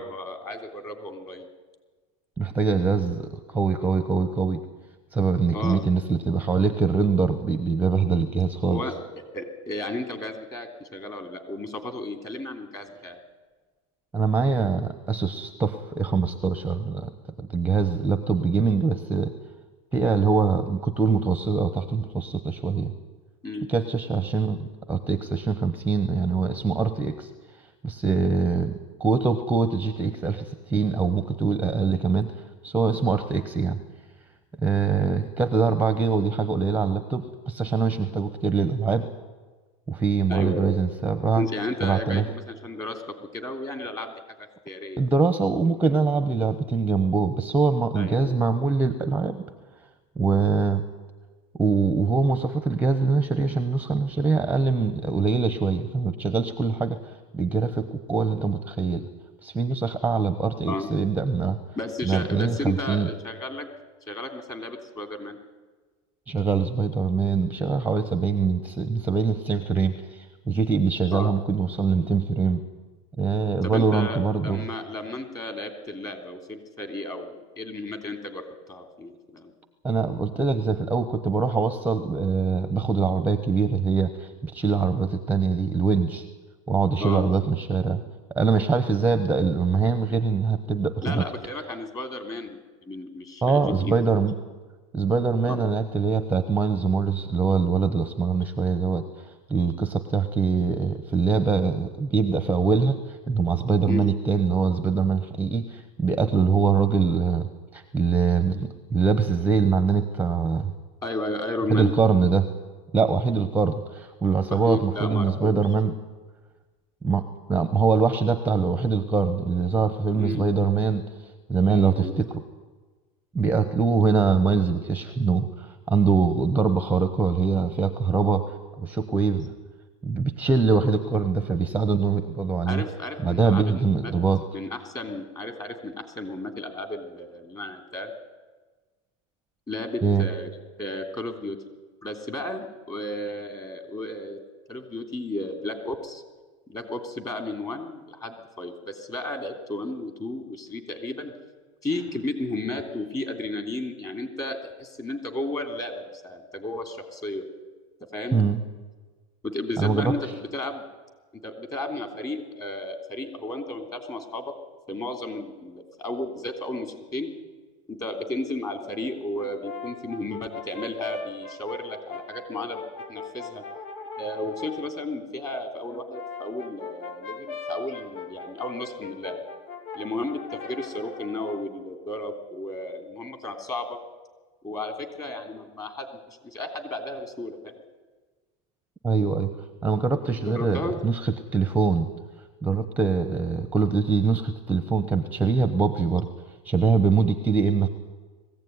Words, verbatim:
عايز اجربها اونلاين. محتاجة جهاز قوي قوي قوي قوي بسبب ان كمية اه الناس اللي بتبقى حواليك الريندر بي- بيبقى بهدل الجهاز هو خالص. يعني انت الجهاز بتاعك شغال ولا لا، ومواصفاته ايه؟ كلمنا عن الجهاز بتاعك. انا معايا اسوس طف اي خمستاشر، ده الجهاز لابتوب جيمنج بس فئة اللي هو ممكن تقول متوسطة او تحت المتوسطة شوية. في امم كارت شاشة عشرين ار تي اكس عشرين خمسين، يعني هو اسمه ار تي اكس بس قوته بقوة الجي تي اكس الف وستين او ممكن تقول اقل كمان، بس هو اسمه ار تي اكس يعني. آه، الكارت ده اربعة جيجا ودي حاجة قليلة على اللابتوب، بس عشان انا مش محتاجه كتير للألعاب. وفي معالج ايوه، رايزن انت يعني سبعة انت سبعة آلاف. جايبه مثلا عشان دراستك وكده، ويعني الالعاب دي حاجه اختياريه. الدراسة وممكن ألعب لي لعبتين جنبه، بس هو الم- ايوه. الجهاز معمول للألعاب و... و- وهو مواصفات الجهاز اللي أنا شاريه عشان النسخة اللي أنا شاريها أقل من قليلة شوية، فما بتشغلش كل حاجة بالجرافيك والقوة اللي أنت متخيلها. بس في نسخ أعلى بار تي إكس اه بيبدأ من بس من شا... أربعين بس انت خمسين. شغال لك شغال لك مثلا لعبه سبايدر مان. شغال سبايدر مان بيشغل حوالي سبعين من تس- من سبعين لتسعين فريم، وجي تي بيشغلها اه ممكن يوصل لميتين فريم. آه طب انت فالورانت برضه. لما لما انت لعبت اللعبه وصلت فرق ايه، او ايه المهمات اللي انت جربتها فيه في اللعبه؟ انا قلت لك زي في الاول كنت بروح اوصل، آه، باخد العربيه الكبيره اللي هي بتشيل العربيات التانية دي الونش، واقعد اشيل اه العربيات من الشارع. انا مش عارف ازاي ابدا المهام غير انها بتبدا لا لا، اوتوماتيك. بكلمك عن سبايدر مان، من مش جي اه تي اي خمسة. سبايدر سبايدر مان اه انا لعبت اللي هي بتاعت مايلز موريس اللي هو الولد الاسمراني شويه دوت. القصه بتحكي في اللعبه بيبدا في اولها انه مع سبايدر مان امم التاني اللي هو سبايدر مان الحقيقي، بيقاتلوا اللي هو الراجل، آه، اللي اللي لابس الزي المعدني بتاع ايوه ايوه، ايرون وحيد مان. القرن ده. لا وحيد القرن. والعصابات وحيد، لا المفروض ما ان سبايدر اعرفوش. مان ما... لا، ما هو الوحش ده بتاع وحيد القرن اللي ظهر في فيلم امم سبايدر مان زمان لو امم تفتكروا. بيقتلوه، هنا مايلز بيكتشف انه عنده ضربة خارقة اللي هي فيها كهرباء او شوك ويف بتشل وحيد القرن ده، فبيساعده انه يقبضوا عليه. عارف عارف من بعدها العاب بيهجم المهمات، الضباط. من احسن عارف عارف من احسن مهمات الالعاب اللي انا لعبتها، لعبه ايه كول اوف ديوتي. بس بقى كول اوف ديوتي بلاك اوبس. بلاك اوبس بقى من واحد لحد خمسة، بس بقى لعبت واحد و2 و3 تقريبا. في كميه مهمات وفي ادرينالين، يعني انت تحس ان انت جوه اللعبه نفسها، انت جوه الشخصيه. انت فاهم؟ مم. وت- انا بالذات ما بقى ان انت جربتش. بتلعب انت بتلعب مع فريق آه، فريق. هو انت ما بتلعبش مع اصحابك في معظم ال- في اول، بالذات في اول نسختين. انت بتنزل مع الفريق وبيكون في مهمات بتعملها، بيشاور لك على حاجات معينه بتنفذها. آه، وصلت مثلا فيها في اول واحد في اول آه، ليفل في اول يعني اول نسخه من اللعبه، لمهمه تفجير الصاروخ النووي اللي اتضرب، والمهمه كانت صعبه. وعلى فكره يعني ما ما حد مش, مش اي حد بيعدها بسهوله، فاهم؟ ايوه ايوه. انا ما جربتش غير جربتها. نسخة التليفون. جربت كول اوف ديوتي نسخة التليفون كانت شبيهة ببابجي برضه، شبيهة بمود التي دي ام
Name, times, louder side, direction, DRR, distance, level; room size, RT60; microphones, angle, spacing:
voice 1, 0.0-1.5 5.5-5.9 8.7-8.9 9.3-13.2 23.4-23.7 31.9-32.0 40.3-40.8 41.4-43.0 43.3-44.1 44.6-45.1 47.9-48.4 60.7-60.9 61.8-63.7 64.1-65.4 71.1-71.3 73.6-78.4 78.7-79.5 87.0-87.3 91.0-92.6 92.9-94.0 95.4-95.6 103.9-104.1 111.0-111.9 114.5-115.6 120.2-120.5 121.7-122.1 132.7-134.1 134.5-138.1 139.7-140.5 140.8-141.6 142.0-144.4 144.7-146.2 146.7-151.3 151.8-157.5 158.1-158.4 159.4-160.2 160.5-160.8 161.4-164.4 164.9-167.3 167.9-172.8 173.1-173.6 174.2-179.4 179.9-184.0 184.6-187.7 190.5-190.9, left 2 dB, 20° left, 5 dB, 3.2 m, -33 dB
voice 2, 2.4-4.6 5.1-8.8 14.1-17.1 17.4-19.3 19.9-22.9 23.7-27.3 27.6-32.3 32.6-33.8 34.6-39.1 39.9-41.4 41.8-42.3 45.0-49.4 50.2-50.9 51.5-59.0 59.4-61.6 62.0-63.1 66.3-72.6 73.2-74.6 79.8-86.2 86.7-88.0 88.3-91.2 93.4-94.3 94.9-110.7 111.7-112.5 112.9-116.0 117.0-122.4 123.3-128.5 128.8-129.5 130.0-132.8 133.2-134.5 140.0-140.3 158.3-158.6 159.8-160.3 189.0-189.5 189.8-192.1 192.6-196.3 196.6-197.9, right 5 dB, 10° right, 9 dB, 1.0 m, -23 dB
Brass instrument, 169.4-174.9 175.9-181.7, left 4 dB, 75° left, 3.1 m, -39 dB
20.5 x 15.5 x 9.5 m, 1.3 s
supercardioid pair, 135°, 18 cm